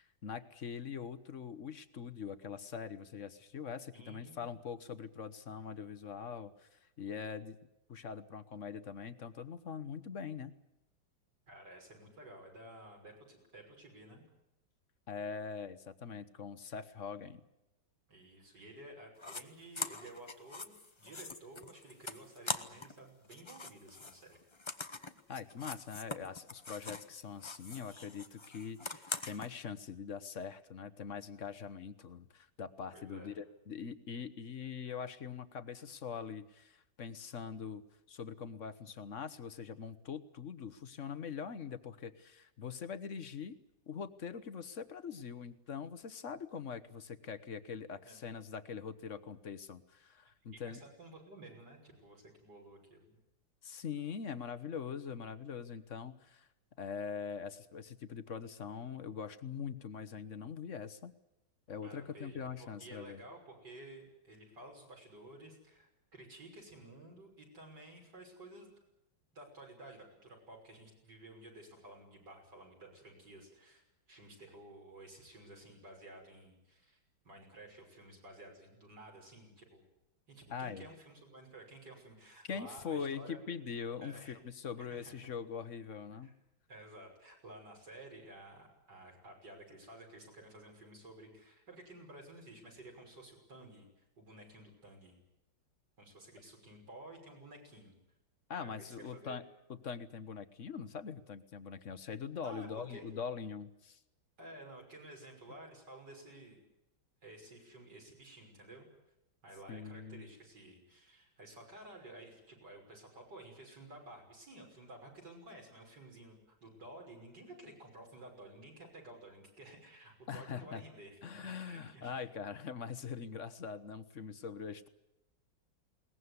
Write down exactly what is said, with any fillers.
naquele outro, O Estúdio, aquela série, você já assistiu essa? Que também fala um Hum, pouco sobre produção audiovisual e é de- puxada para uma comédia também, então todo mundo falando muito bem, né? cara, essa é muito legal. É da, da Apple, T- Apple T V, né? É, exatamente, com o Seth Rogen. Isso. E ele, é, além de ele é o ator, diretor, eu acho que ele criou a série também, ele está bem envolvido assim, na série, cara. Ai, que massa, né? As- Os projetos que são assim, eu acredito que tem mais chance de dar certo, né? Ter mais engajamento da parte Pois do é. diretor. E, e, e eu acho que uma cabeça só ali, pensando sobre como vai funcionar, se você já montou tudo, funciona melhor ainda, porque você vai dirigir o roteiro que você produziu, então você sabe como é que você quer que aquele, as É. cenas daquele roteiro aconteçam. E Então, pensando como você mesmo, né? Tipo, você que bolou aquilo. sim, é maravilhoso, é maravilhoso. Então, é, essa- esse tipo de produção eu gosto muito, mas ainda não vi essa. É outra Cara, que eu tenho que dar veja. uma Ó, chance e é para ver. legal porque ele fala dos bastidores, critica esse mundo e também faz coisas da atualidade, da cultura pop que a gente viveu um dia desse. Não fala muito de bar, fala muito das franquias, filmes de terror, ou esses filmes assim, baseados em Minecraft, ou filmes baseados em, do nada, assim, tipo. E tipo, quem quer um Ai, filme sobre Minecraft? Quem quer um filme? quem Lá a foi que história. pediu um filme sobre esse jogo horrível, né? É, exato. Lá na série, a, a, a piada que eles fazem é que eles estão querendo fazer um filme sobre. É porque aqui no Brasil não existe, mas seria como se fosse o Tang, o bonequinho do Tang. Como se fosse aquele suquinho em pó e tem um bonequinho. Ah, Aí mas eles querem o, Tang, fazer. o Tang tem bonequinho? Eu não sabia que o Tang tinha bonequinho. Eu sei do Dolly, Não, o é Dolly, o porque. Dolinho. É, não, aqui no exemplo lá eles falam desse. é Esse filme, esse bichinho, entendeu? Aí lá é Sim. característica, esse. Aí eles falam, caralho, aí, tipo, aí o pessoal fala, pô, a gente fez o filme da Barbie. Sim, é o filme da Barbie que todo mundo conhece, mas é um filmezinho do Dolly, ninguém vai querer comprar o filme da Dolly, ninguém quer pegar o Dolly, ninguém quer... o Dolly não vai render. Ai, cara, mas seria engraçado, né? Um filme sobre a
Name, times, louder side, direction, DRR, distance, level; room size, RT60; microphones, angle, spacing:
voice 1, 0.0-7.6 7.9-10.6 15.1-17.4 25.3-43.6 43.9-50.8 53.6-56.5 56.8-61.1 61.7-63.2 80.5-80.9 82.4-86.3 98.5-99.4 99.7-104.0 109.7-110.3 120.3-120.8 121.2-124.9, left 6 dB, 45° left, 12 dB, 1.2 m, -43 dB
voice 2, 3.9-4.5 11.5-14.2 18.1-20.7 21.0-24.4 32.9-33.4 48.0-48.2 50.7-53.2 61.8-68.7 69.3-77.0 77.2-79.9 80.3-83.4 84.0-84.4 84.9-85.3 86.2-86.3 86.7-95.2 96.0-98.0 98.5-99.4 102.4-103.0 104.4-106.6 107.2-108.9 109.4-122.2, right 1 dB, 55° right, 1 dB, 6.7 m, -53 dB
sound 1, 19.2-19.4 19.7-23.0 23.2-27.1 27.4-29.5, left 3 dB, 25° left, 0.5 m, -43 dB
22.0 x 19.5 x 9.6 m, 0.89 s
omnidirectional pair, 2.1 m